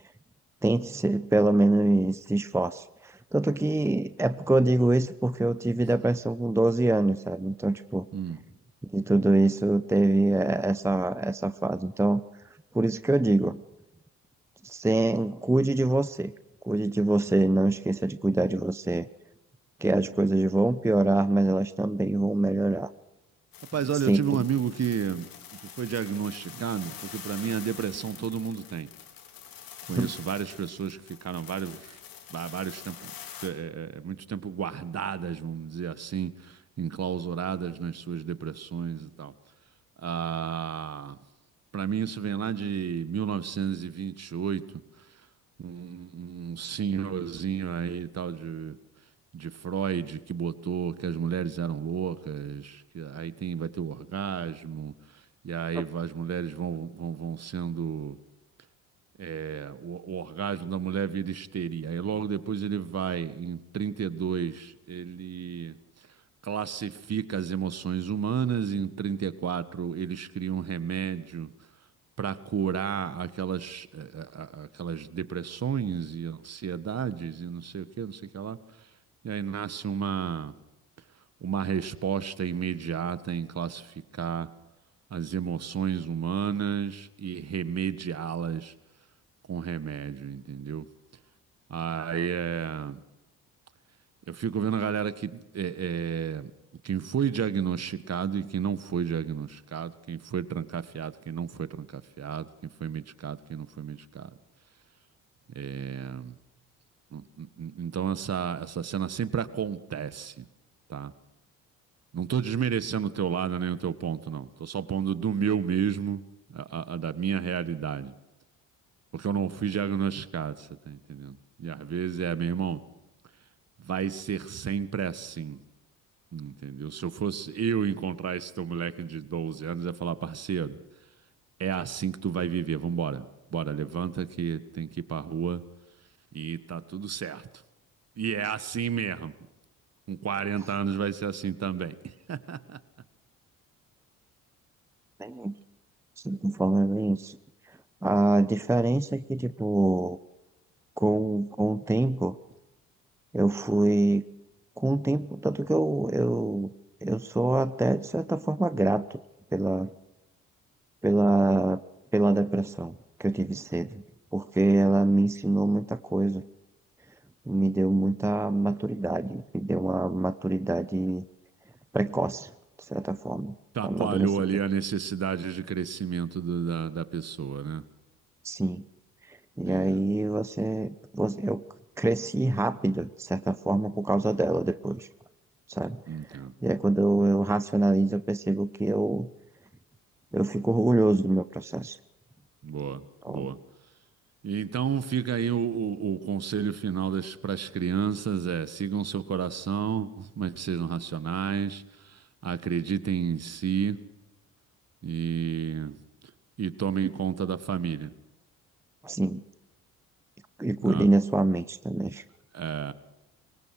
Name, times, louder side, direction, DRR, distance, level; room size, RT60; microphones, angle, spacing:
voice 1, 0.6-8.1 8.8-12.2 12.7-13.6 14.6-16.3 16.6-19.1 19.8-22.9 24.0-24.4 29.9-30.1 145.2-145.6 146.2-147.4 147.7-150.2 151.0-152.4 153.3-154.2 154.8-156.7 157.0-159.0 159.5-159.9 161.0-161.8 162.1-164.0 164.3-166.4 167.5-171.3 171.9-172.5 172.8-173.5 173.8-174.3 178.4-178.8 179.3-181.6 182.0-185.1 185.7-186.0 186.3-189.3 190.3-192.0 193.2-193.5 209.0-209.4 210.6-212.2, right 2 dB, 5° right, 15 dB, 0.9 m, -25 dB
sound 1, 23.5-33.5, left 9 dB, 55° left, 4.0 m, -46 dB
voice 2, 23.7-25.3 25.6-28.9 29.9-32.0 32.3-33.1 33.4-39.3 40.0-41.2 41.7-44.7 45.6-48.8 49.3-54.9 55.4-58.2 59.2-65.8 66.4-71.5 72.2-78.6 79.2-80.6 81.4-84.5 85.1-88.7 89.5-90.9 91.7-93.0 94.3-96.5 96.8-102.5 102.8-104.3 105.5-106.3 107.1-110.5 110.9-111.1 112.1-116.2 116.5-118.1 119.1-122.8 123.8-125.6 126.3-130.8 131.6-133.2 133.5-135.6 136.3-137.5 138.2-139.3 140.1-142.8 173.7-177.8 179.6-180.0 186.1-186.5 192.6-193.6 194.4-204.0 205.0-206.0 206.6-208.1 210.8-211.1 212.5-212.9, right 7 dB, 40° right, 15 dB, 1.6 m, -31 dB
26.5 x 24.0 x 4.9 m, 0.94 s
figure-of-eight pair, 50°, 41 cm